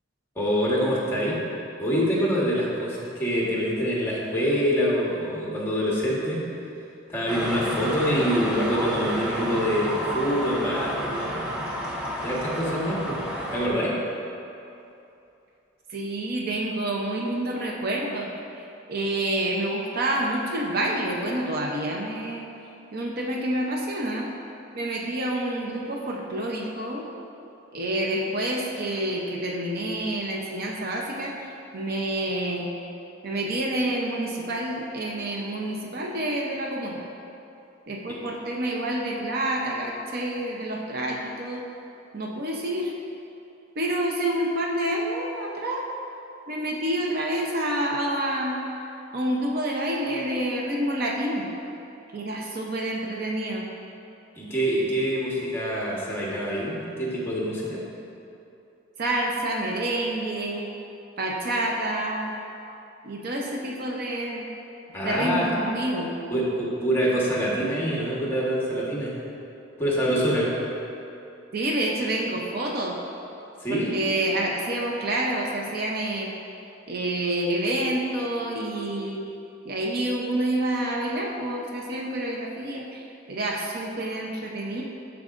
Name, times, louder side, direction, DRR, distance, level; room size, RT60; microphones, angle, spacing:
voice 1, 0.3-1.4 1.8-6.5 7.1-11.4 12.2-13.2 13.5-14.0 38.1-38.2 54.4-57.8 64.9-65.5 66.3-69.2 69.8-70.5 73.6-74.0, equal, 10° left, -5 dB, 1.2 m, -25 dB
sound 1, 7.3-13.7, equal, 5° right, 0.7 m, -31 dB
voice 2, 15.9-18.3 18.5-18.6 18.9-22.5 22.9-24.3 24.7-27.0 27.7-31.3 31.7-32.7 33.2-37.0 37.9-41.6 42.1-42.9 43.8-45.9 46.5-48.6 49.1-51.5 52.1-53.6 59.0-60.7 61.2-62.3 63.0-64.5 65.0-66.1 71.5-73.0 73.7-76.3 76.9-79.2 79.6-84.8, right 1 dB, 55° right, -1 dB, 0.7 m, -28 dB
12.5 x 4.8 x 2.5 m, 2.8 s
head